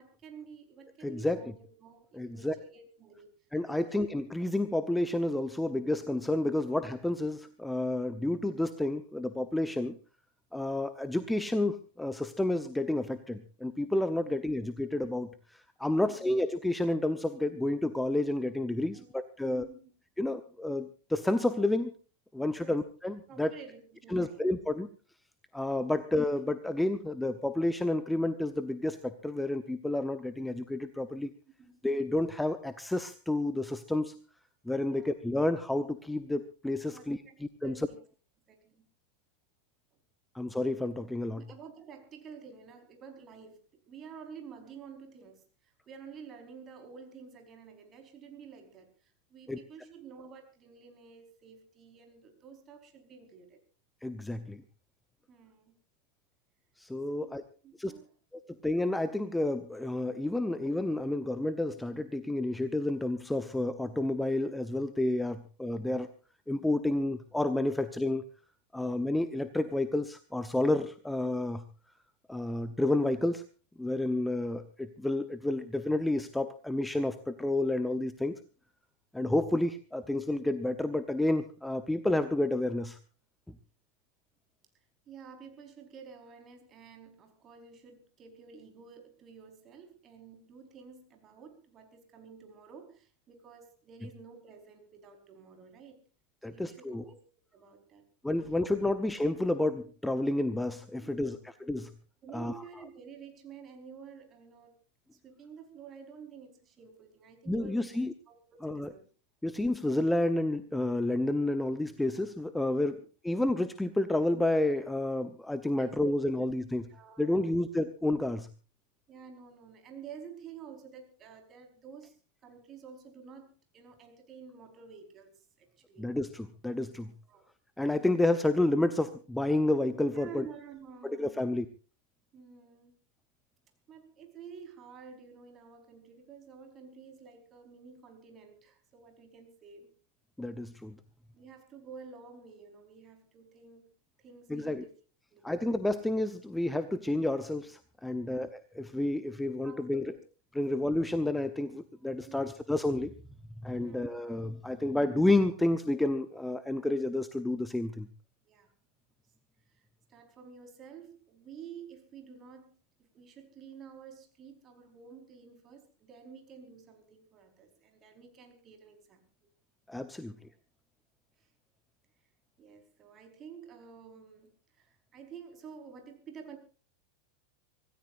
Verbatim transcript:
Exactly. Exactly. And I think increasing population is also a biggest concern, because what happens is, uh, due to this thing, the population, uh, education uh, system is getting affected, and people are not getting educated about. I'm not saying education in terms of get, going to college and getting degrees, but uh, you know, uh, the sense of living. One should understand that education is very important. Uh, but uh, but again, the population increment is the biggest factor wherein people are not getting educated properly. They don't have access to the systems wherein they can learn how to keep the places clean, keep themselves. I'm sorry if I'm talking a lot. About the practical thing, you know, about life. We are only mugging onto things. We are only learning the old things again and again. That shouldn't be like that. We people Ex- should know about cleanliness, safety, and th- those stuff should be included. Exactly. Hmm. So I it's just that's the thing, and I think uh, uh, even even I mean, government has started taking initiatives in terms of uh, automobile as well. They are uh, they are importing or manufacturing uh, many electric vehicles or solar uh, uh, driven vehicles, wherein uh, it will it will definitely stop emission of petrol and all these things, and hopefully uh, things will get better. But again, uh, people have to get awareness. Yeah, people should get awareness, and of course, you should keep your ego to yourself and do things about what is coming tomorrow, because there is no present without tomorrow, right? So That you is should true. always think about that. one one should not be shameful about traveling in bus if it is if it is Even uh, if you are a very rich man and you are, uh, you know, sweeping the floor, I don't think it's a shameful thing. I think you you are you being a see responsible uh, citizen. you see in Switzerland and uh, London and all these places, uh, where even rich people travel by uh, I think metros and all these things. They don't use their own cars. Yeah, no, no, no. And there's a thing also that uh, that those countries also do not, you know, entertain motor vehicles actually. That is true, that is true. And I think they have certain limits of buying a vehicle for Yeah, part- yeah, particular yeah. family. Hmm. But it's very hard, you know, in our country because our country is like a mini continent. So what we can say, That is true. we have to go a long way, you know, we have to think things very Exactly. I differently. think the best thing is we have to change ourselves, and uh, if we if we want to bring re- bring revolution, then I think that starts with us only. And Hmm. uh, I think by doing things, we can uh, encourage others to do the same thing. Yeah. S- Start from yourself. We, if we do not, if we should clean our streets, our home clean first, then we can do something for others, and then we can create an example. Absolutely. Yes. So I think, um, I think so. What if be the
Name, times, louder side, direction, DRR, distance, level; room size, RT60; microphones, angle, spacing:
voice 1, 0.0-3.3 3.8-3.9 14.2-14.3 16.0-16.2 18.9-19.8 22.6-22.8 23.3-24.4 31.6-31.8 34.9-35.1 36.8-38.0 38.5-38.9 41.4-53.6 55.3-55.8 57.1-58.1 58.4-58.6 85.1-96.0 96.5-97.2 97.5-98.1 101.0-101.5 102.2-104.7 105.1-109.1 115.8-116.5 116.9-117.6 119.1-122.2 122.4-126.1 127.3-127.4 130.1-131.7 132.3-132.9 133.9-139.9 141.3-143.9 144.2-144.9 145.3-145.5 148.2-148.5 149.6-150.2 152.2-152.5 153.8-154.1 158.4-158.7 159.7-159.8 160.1-169.3 171.4-171.5 172.6-176.6, right 6 dB, 30° right, 5 dB, 4.6 m, -51 dB
voice 2, 1.0-1.4 2.1-2.5 3.5-10.0 10.5-19.7 20.2-21.9 22.3-23.5 24.1-24.9 25.5-31.3 31.8-34.2 34.6-37.2 37.6-37.8 40.3-41.4 49.5-49.6 54.0-54.6 56.8-57.4 57.8-57.9 58.5-66.1 66.5-68.2 68.7-71.6 72.3-73.4 73.8-78.4 79.1-83.0 96.4-97.1 98.2-101.9 102.3-102.6 107.5-108.1 108.6-108.9 109.4-116.8 117.2-118.5 126.0-127.1 127.8-130.5 131.0-131.7 140.4-141.0 144.5-144.8 145.4-150.2 150.6-153.1 153.6-158.1 169.9-170.4, left 1 dB, 5° left, 12 dB, 0.9 m, -30 dB
25.5 x 17.5 x 2.6 m, 0.35 s
figure-of-eight pair, 90°, 0 cm